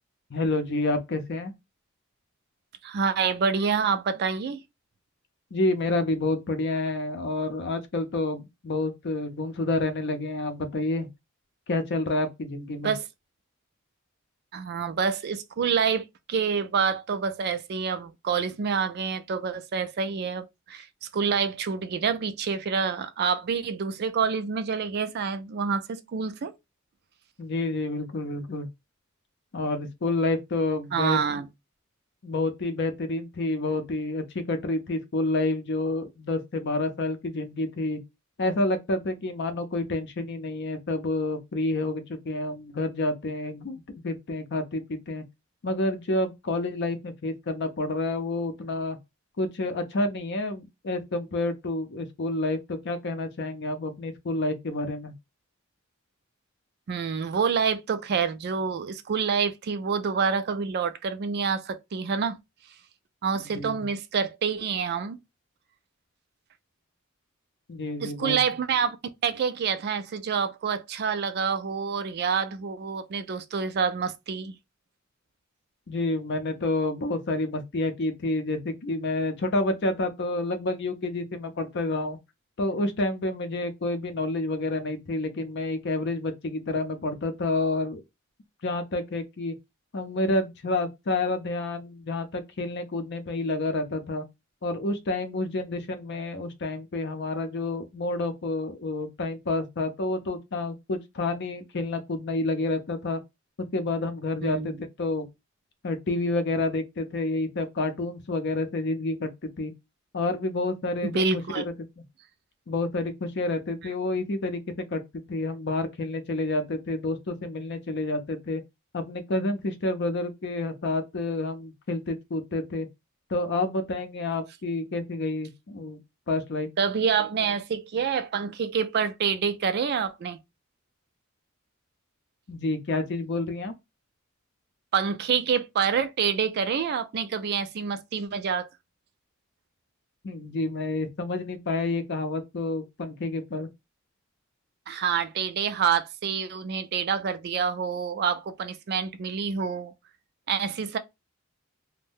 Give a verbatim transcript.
Hello जी, आप कैसे हैं? हाय, बढ़िया। आप बताइए। जी, मेरा भी बहुत बढ़िया है। और आजकल तो बहुत गुमशुदा रहने लगे हैं। आप बताइए, क्या चल रहा है आपकी ज़िंदगी में? बस। हाँ, बस स्कूल लाइफ के बाद तो बस ऐसे ही, अब कॉलेज में आ गए हैं तो बस ऐसा ही है अब। स्कूल लाइफ छूट गई ना पीछे। फिर आ, आप भी दूसरे कॉलेज में चले गए शायद, वहां से, स्कूल से। जी जी, बिल्कुल बिल्कुल। और स्कूल लाइफ तो बेहद हाँ। बहुत ही बेहतरीन थी, बहुत ही अच्छी कट रही थी स्कूल लाइफ। जो दस से बारह साल की जिंदगी थी, ऐसा लगता था कि मानो कोई टेंशन ही नहीं है, सब फ्री हो चुके हैं, हम घर जाते हैं, घूमते फिरते हैं, खाते पीते हैं। मगर जो अब कॉलेज लाइफ में फेस करना पड़ रहा है वो उतना कुछ अच्छा नहीं है as compare to school life. तो क्या कहना चाहेंगे आप अपनी स्कूल लाइफ के बारे में? हम्म वो लाइफ तो खैर, जो स्कूल लाइफ थी वो दोबारा कभी लौट कर भी नहीं आ सकती है ना। हाँ, उसे जी तो मिस करते ही हैं हम। जी जी, स्कूल बहुत। लाइफ में आपने क्या क्या किया था ऐसे जो आपको अच्छा लगा हो और याद हो, अपने दोस्तों के साथ मस्ती। जी, मैंने तो बहुत सारी मस्तियाँ की थी। जैसे कि मैं छोटा बच्चा था, तो लगभग यूकेजी से मैं पढ़ता रहा हूँ। तो उस टाइम पे मुझे कोई भी नॉलेज वगैरह नहीं थी, लेकिन मैं एक एवरेज बच्चे की तरह मैं पढ़ता था। और जहाँ तक है कि अ, मेरा सा- सारा ध्यान जहाँ तक खेलने कूदने पे ही लगा रहता था। और उस टाइम, उस जनरेशन में, उस टाइम पे हमारा जो मोड ऑफ टाइम पास था, तो वो तो उतना कुछ था नहीं, खेलना कूदना ही लगे रहता था। उसके बाद हम घर जाते थे हम्म। तो टीवी वगैरह देखते थे, यही सब कार्टून्स वगैरह से जिंदगी कटती थी। और भी बहुत सारे जो खुशियाँ बिल्कुल। रहती थी, बहुत सारी खुशियाँ रहती थी, वो इसी तरीके से कटती थी। हम बाहर खेलने चले जाते थे, दोस्तों से मिलने चले जाते थे, अपने कजन सिस्टर ब्रदर के साथ अ, हम खेलते कूदते थे। तो आप बताएंगे आपकी कैसी गई पास्ट लाइफ? कभी आपने ऐसे किया है, पंखे के पर टेढ़े करे हैं आपने? जी, क्या चीज बोल रही हैं आप? पंखे के पर टेढ़े करे हैं आपने कभी, ऐसी मस्ती मजाक? जी, मैं समझ नहीं पाया ये कहावत को, पंखे के पर। हाँ, टेढ़े हाथ से उन्हें टेढ़ा कर दिया हो, आपको पनिशमेंट मिली हो, ऐसी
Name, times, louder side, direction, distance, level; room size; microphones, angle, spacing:
voice 1, 0.3-1.5 5.5-11.1 11.7-12.9 27.4-28.7 29.5-31.4 32.2-38.0 38.4-45.2 45.6-49.0 49.4-55.1 63.3-63.9 67.7-68.4 75.9-82.2 82.6-88.0 88.6-89.5 89.9-94.3 94.6-103.2 103.7-105.3 105.8-109.7 110.1-111.9 112.7-118.6 118.9-122.9 123.3-126.0 126.3-126.7 132.5-133.7 140.2-143.7, left 2 dB, 55° left, 0.5 m, -29 dB
voice 2, 2.8-4.6 12.8-13.0 14.5-20.9 21.1-26.5 30.9-31.5 56.9-62.4 63.2-65.2 68.0-69.0 69.2-74.5 104.4-104.8 111.0-111.7 126.8-130.4 134.9-138.7 144.9-149.9 150.5-151.0, right 6 dB, 50° right, 0.4 m, -27 dB
2.5 x 2.1 x 3.4 m
head